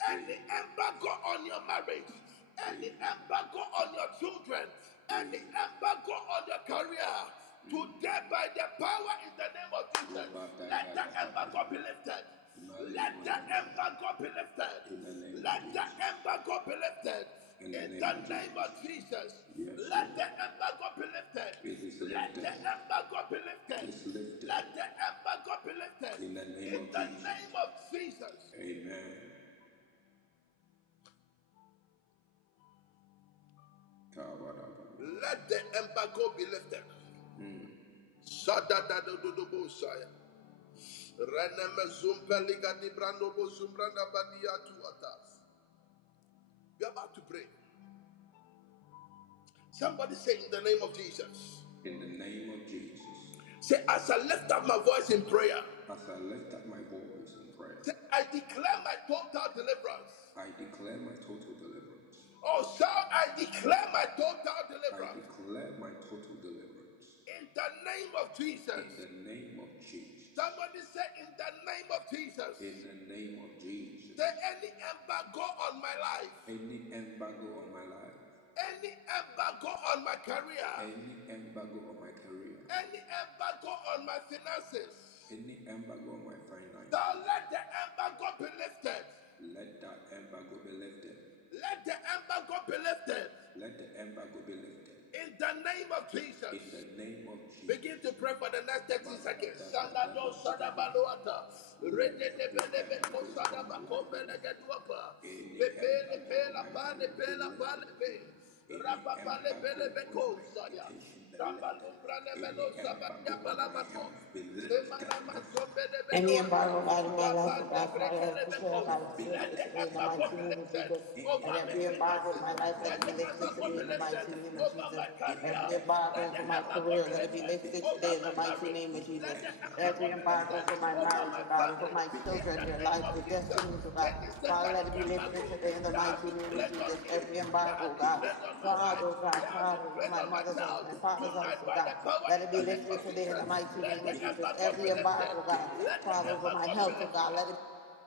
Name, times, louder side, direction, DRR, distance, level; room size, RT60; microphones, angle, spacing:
voice 1, 0.0-2.0 2.6-2.7 3.0-4.7 5.1-5.3 5.5-7.3 7.7-10.3 10.7-12.2 12.8-14.8 15.3-17.2 17.7-19.3 19.8-21.5 22.0-23.9 24.5-26.2 26.7-28.3 35.0-36.8 38.3-40.0 41.2-43.5 43.8-44.6 45.0-45.1 46.8-47.1 47.3-47.4 49.8-51.3 53.6-55.7 58.1-60.0 62.4-65.1 67.3-68.8 70.4-71.1 71.4-72.5 74.2-74.6 74.8-76.3 78.6-80.9 82.7-84.2 84.5-84.9 86.9-89.0 91.6-93.3 95.1-96.5 97.7-101.4 101.8-105.1 105.6-108.2 108.8-110.9 111.4-111.8 112.1-114.1 114.7-115.2 115.5-116.8 117.2-118.9 119.3-120.5 120.7-120.9 121.2-122.4 122.8-124.3 124.6-125.7 126.1-127.5 127.8-128.7 129.2-129.5 129.8-131.9 132.3-133.1 133.5-133.7 134.0-135.6 135.9-136.2 136.5-137.2 137.6-137.9 138.2-139.0 139.3-139.6 140.0-140.8 141.2-142.6 142.9-143.0 143.3-143.4 143.8-145.3 145.8-147.4, left 15 dB, 65° left, 16 dB, 0.6 m, -36 dB
voice 2, 5.1-5.4 7.6-8.0 10.1-11.6 12.5-13.7 14.8-16.1 17.6-18.7 19.5-20.1 21.6-22.6 23.7-24.6 26.2-27.3 28.5-29.3 34.1-35.4 37.3-37.8 51.8-53.4 55.9-57.9 60.3-62.3 64.9-67.3 68.7-70.5 72.6-74.2 76.5-78.3 80.8-82.6 85.3-86.9 89.4-91.2 93.5-95.0 96.5-98.1 99.0-100.9 101.8-104.4 105.2-108.2 108.7-111.9 112.3-114.7 115.0-115.7 116.1-116.2 116.6-117.1 117.4-118.1 118.5-120.5 121.1-124.6 125.3-125.9 126.4-128.5 128.9-131.7 132.1-132.8 133.1-133.6 134.0-134.1 134.4-134.6 135.1-136.2 136.5-137.6 138.0-138.4 138.6-139.0 139.6-139.7 140.0-140.1 140.6-141.0 142.5-145.2 145.5-146.5 146.8-146.9, equal, 5° right, -2 dB, 3.1 m, -48 dB
voice 3, 116.1-119.4 119.7-121.0 121.4-125.0 125.4-129.4 129.8-134.1 134.5-138.2 138.6-141.9 142.3-145.7 146.1-147.6, left 4 dB, 15° left, 3 dB, 1.4 m, -34 dB
sound 1, 132.3-137.8, right 10 dB, 70° right, 1.1 m, -45 dB
29.5 x 12.5 x 7.3 m, 2.5 s
cardioid pair, 110°, 49 cm